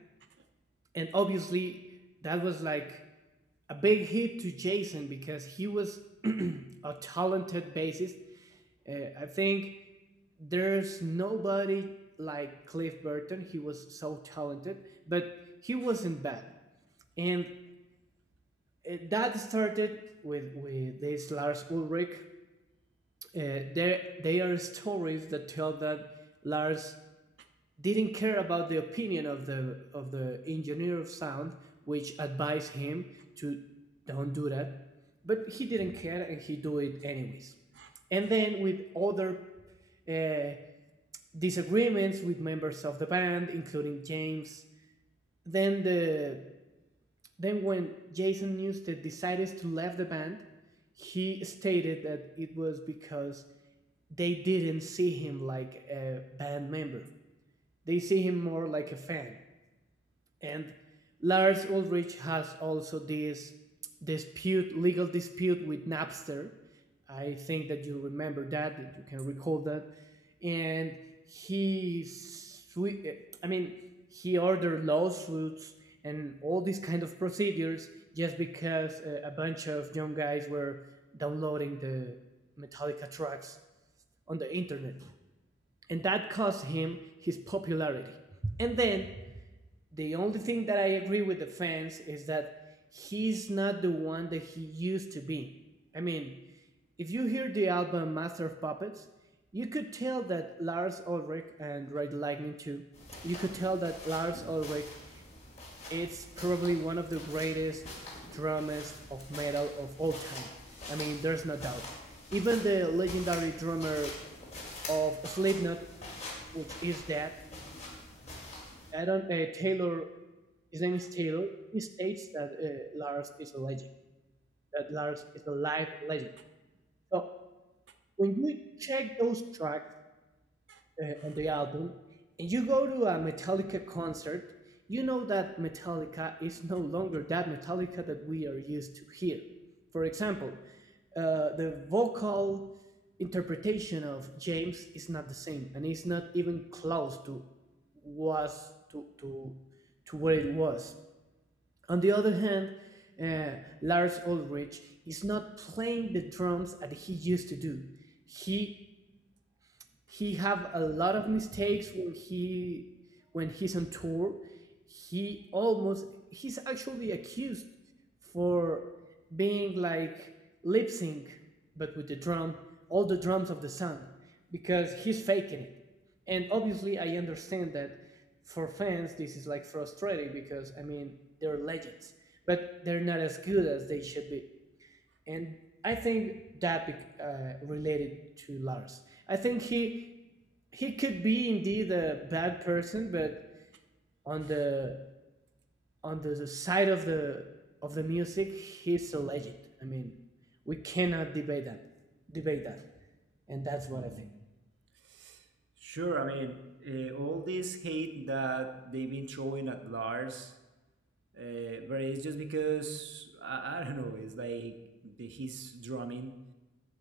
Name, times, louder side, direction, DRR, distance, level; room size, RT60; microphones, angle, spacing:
voice 1, 0.9-1.8 2.2-3.0 3.7-8.5 8.9-9.9 10.4-15.3 15.6-16.4 17.2-17.5 18.8-22.2 23.3-26.1 26.4-26.9 27.8-31.5 31.9-33.1 33.4-33.6 34.1-34.8 35.2-37.5 38.1-39.5 40.1-40.6 41.3-44.6 45.5-46.5 47.4-50.4 51.0-53.4 54.2-57.0 57.9-59.4 60.4-60.7 61.2-63.5 64.0-66.5 67.1-69.9 70.4-71.0 71.3-73.8 74.1-75.7 76.0-77.9 78.1-80.8 81.2-82.2 82.6-83.6 84.3-85.1 85.9-88.2 88.4-89.1 89.9-92.5 92.9-95.5 95.9-96.4 97.0-99.0 99.5-102.8 103.2-104.9 105.9-107.8 108.3-110.5 110.9-111.9 112.3-114.2 114.9-115.9 116.5-117.4 118.9-120.1 120.7-123.9 124.7-126.3 127.1-127.3 128.2-129.8 131.0-131.9 132.4-134.5 134.9-139.4 139.9-140.8 141.1-142.8 143.2-147.4 148.0-149.6 150.1-150.9 151.9-157.9 158.3-158.8 160.1-162.9 163.3-164.5 164.9-167.7 168.3-168.9 169.3-170.3 170.6-171.4 171.8-172.6 172.9-174.1 174.5-175.7 176.3-178.0 178.5-181.1 181.4-182.1 182.5-184.4 185.3-185.6 185.8-190.1 190.7-193.4 194.3-195.0 196.0-197.5 197.8-200.1 200.7-201.8 202.3-202.8 203.5-204.1, right 2 dB, 20° right, 8 dB, 0.3 m, -33 dB
sound 1, 102.9-118.9, left 2 dB, 35° left, 2.1 m, -45 dB
voice 2, 203.9-204.3 205.1-205.4 205.8-210.5 211.3-214.8 215.0-216.3, right 3 dB, 70° right, 8 dB, 0.7 m, -36 dB
11.0 x 3.9 x 7.6 m, 1.1 s
head